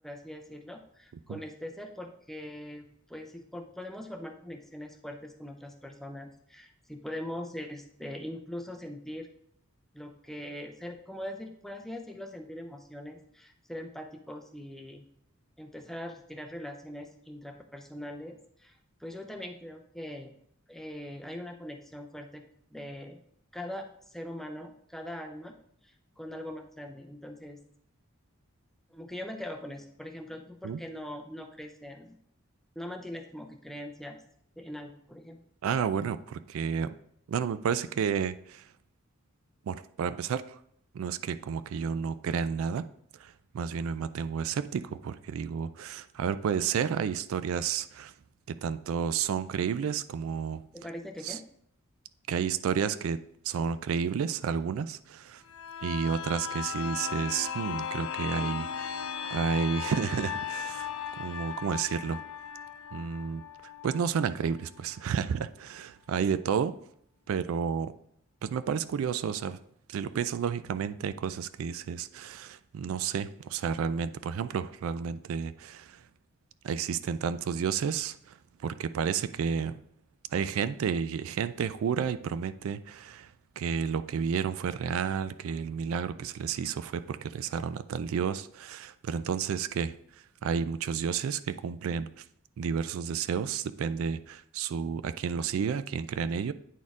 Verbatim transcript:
por así decirlo, con este ser, porque pues sí, podemos formar conexiones fuertes con otras personas, si podemos este, incluso sentir lo que, ser, como decir, por así decirlo, sentir emociones, ser empáticos y empezar a retirar relaciones intrapersonales, pues yo también creo que eh, hay una conexión fuerte de cada ser humano, cada alma, con algo más grande. Entonces, como que yo me quedo con eso. Por ejemplo, ¿tú por qué no, no crees en, no mantienes como que creencias en algo, por ejemplo? Ah, bueno, porque, bueno, me parece que, bueno, para empezar, no es que como que yo no crea en nada, más bien me mantengo escéptico, porque digo, a ver, puede ser, hay historias que tanto son creíbles como ¿Te parece que qué? que hay historias que son creíbles, algunas, y otras que si dices, "Hmm, creo que hay, hay, ¿cómo, cómo decirlo? Mm, pues no suenan creíbles, pues. Hay de todo, pero pues me parece curioso, o sea, si lo piensas lógicamente, hay cosas que dices, no sé, o sea, realmente, por ejemplo, realmente existen tantos dioses, porque parece que hay gente, y gente jura y promete que lo que vieron fue real, que el milagro que se les hizo fue porque rezaron a tal dios, pero entonces que hay muchos dioses que cumplen diversos deseos, depende su, a quién lo siga, a quién crea en ello.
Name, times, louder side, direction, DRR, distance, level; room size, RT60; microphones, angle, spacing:
voice 1, 0.0-9.3 9.9-15.0 15.6-20.3 20.7-22.4 22.7-23.2 23.5-25.5 25.8-27.6 28.9-32.2 32.8-34.2 34.6-35.4 50.7-51.4, left 1 dB, ahead, 4 dB, 0.5 m, -42 dB
voice 2, 35.6-36.9 37.3-38.7 39.7-40.6 40.9-42.9 43.2-48.1 48.5-50.6 51.2-51.4 52.3-55.4 55.8-60.9 61.2-62.2 62.9-66.7 67.3-67.9 68.4-69.6 69.9-76.0 76.6-79.7 80.3-83.3 83.6-89.9 90.4-92.2 92.6-96.5, right 7 dB, 70° right, 13 dB, 0.3 m, -31 dB
sound 1, 55.5-65.0 65.4-65.5, left 8 dB, 90° left, 0.5 m, -37 dB
9.2 x 4.2 x 3.6 m, 0.68 s
head